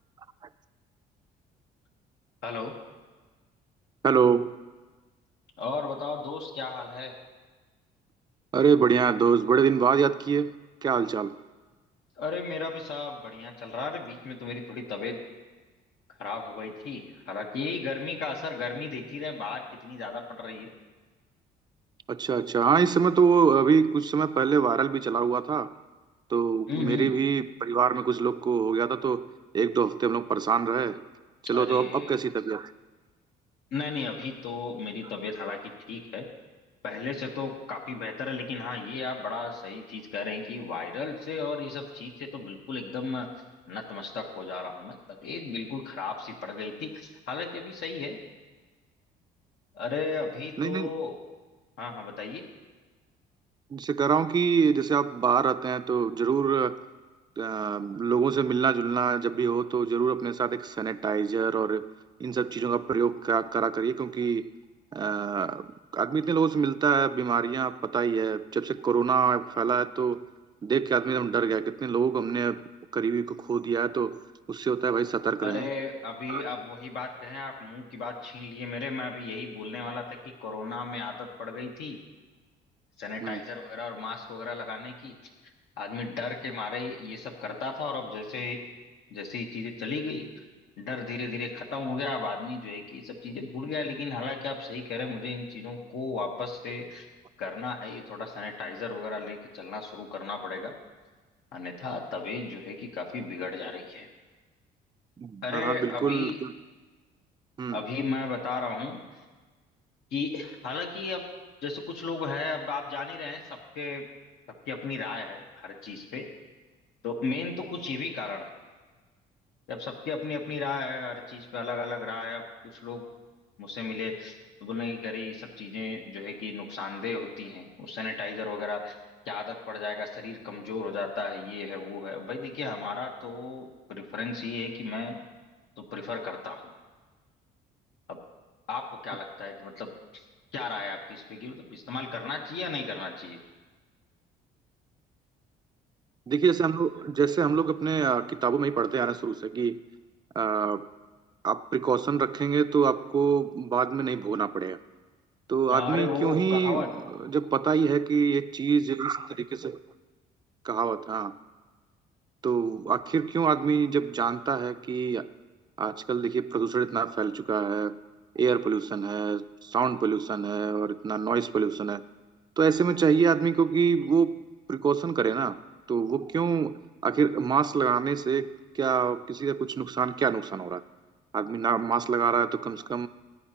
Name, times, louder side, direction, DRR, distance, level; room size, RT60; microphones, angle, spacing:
voice 1, 2.4-2.7 5.6-7.1 12.2-15.2 16.2-20.7 26.7-27.2 31.5-32.1 33.7-36.3 36.8-43.3 43.7-48.2 49.7-51.2 51.8-52.5 75.4-82.0 83.0-85.1 85.8-88.6 89.1-90.3 90.8-97.1 97.4-100.7 101.5-104.1 105.4-106.4 107.7-109.2 110.1-111.3 111.6-114.1 114.7-116.3 117.0-118.5 119.7-123.1 123.6-129.0 129.2-135.2 135.8-136.6 138.1-138.2 138.7-140.2 140.5-143.4 155.7-156.9, left 4 dB, 80° left, 1 dB, 1.3 m, -35 dB
voice 2, 4.0-4.5 8.5-10.6 10.8-11.4 22.1-25.7 26.3-29.3 29.5-31.0 31.5-32.7 50.6-50.9 53.7-56.8 57.4-61.9 62.2-64.5 64.9-65.7 65.9-70.3 70.6-72.6 72.9-74.2 74.5-75.7 76.3-76.4 83.2-83.4 105.2-106.5 107.6-107.8 146.3-149.8 150.4-150.9 151.4-154.8 155.5-156.8 157.2-159.8 160.6-161.4 162.4-165.3 165.8-168.0 168.4-172.0 172.6-174.4 174.7-175.6 175.9-180.8 181.3-183.1, right 6 dB, 25° right, 13 dB, 0.4 m, -25 dB
19.5 x 9.5 x 2.9 m, 1.3 s
cardioid pair, 110°, 17 cm